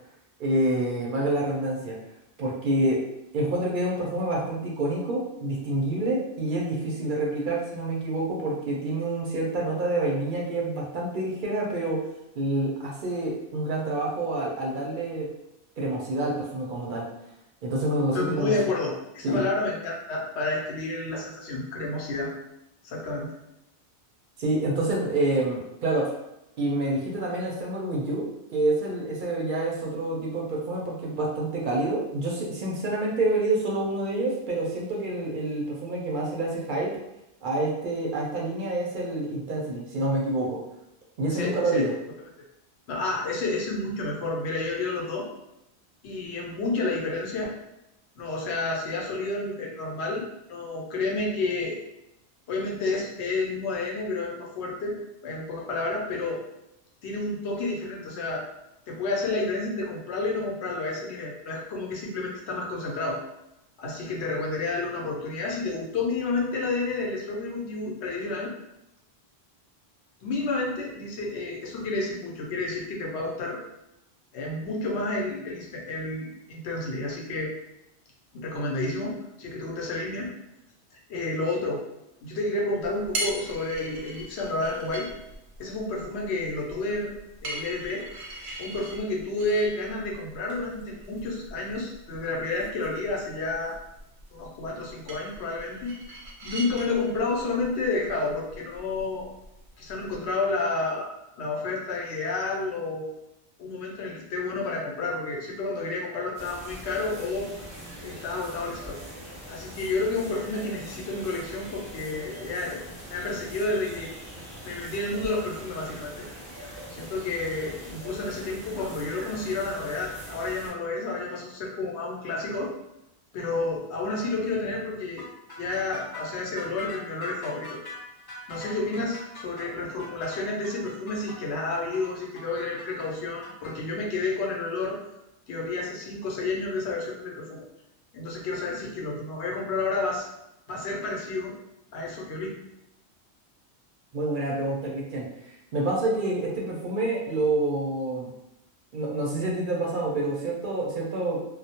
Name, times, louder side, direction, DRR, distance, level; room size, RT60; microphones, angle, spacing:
voice 1, 0.4-2.0 2.4-3.0 3.3-12.1 12.4-15.3 15.8-17.1 17.6-18.6 19.2-19.4 24.4-26.1 26.6-28.2 28.5-36.9 37.4-40.6 41.2-41.9 144.1-145.2 145.7-148.3 148.9-151.4, right 2 dB, 60° right, -2 dB, 0.6 m, -27 dB
voice 2, 18.1-22.3 22.8-23.3 41.3-41.8 42.9-45.3 46.0-47.5 48.2-51.8 52.5-55.0 55.2-56.4 57.0-58.5 58.9-63.2 63.8-68.5 70.2-73.6 74.3-77.5 78.3-80.3 81.1-81.8 82.2-85.1 85.6-87.1 87.4-88.0 88.6-93.8 94.3-95.9 96.4-99.3 99.8-101.1 101.4-103.1 103.6-107.5 108.0-109.0 109.5-112.8 113.1-114.1 114.6-116.3 117.0-122.7 123.3-125.3 125.6-127.8 128.5-135.0 135.5-137.6 138.1-140.3 140.7-141.5 141.9-142.5, left 3 dB, 75° left, -2 dB, 0.8 m, -30 dB
sound 1, 82.8-100.3, right 1 dB, 90° right, 0.9 m, -41 dB
sound 2, 106.3-120.7, equal, 5° left, 0.7 m, -42 dB
sound 3, 125.2-133.7, left 3 dB, 35° left, 0.4 m, -42 dB
2.2 x 2.0 x 2.7 m, 0.88 s
omnidirectional pair, 1.2 m